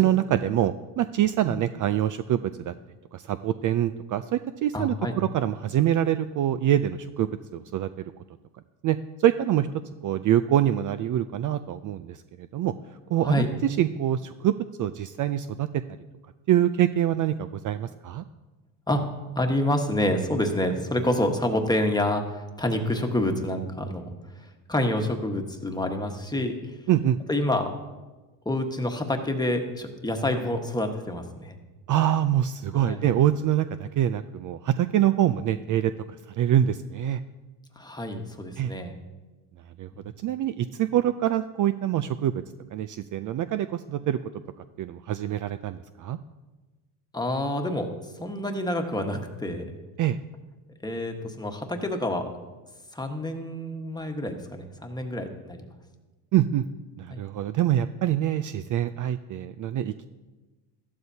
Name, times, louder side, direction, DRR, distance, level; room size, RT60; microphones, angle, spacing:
voice 1, 0.0-2.7 3.1-7.9 8.8-9.7 10.0-12.7 13.1-15.8 16.5-18.2 26.9-27.2 31.9-35.9 36.3-37.2 38.6-38.7 39.8-39.9 40.2-42.3 42.7-44.2 44.8-46.2 50.0-50.2 56.3-56.7 57.0-60.1, right 11 dB, 45° right, 12 dB, 0.4 m, -25 dB
voice 2, 4.7-5.2 13.2-13.5 18.9-19.0 19.3-24.1 24.4-26.7 27.3-27.7 28.4-31.6 32.7-33.1 37.8-38.9 39.9-40.0 47.1-49.6 50.8-52.3 52.9-55.6 57.1-57.2, left 1 dB, 10° left, 4 dB, 1.4 m, -28 dB
14.5 x 12.0 x 2.8 m, 1.2 s
supercardioid pair, 95°, 45 cm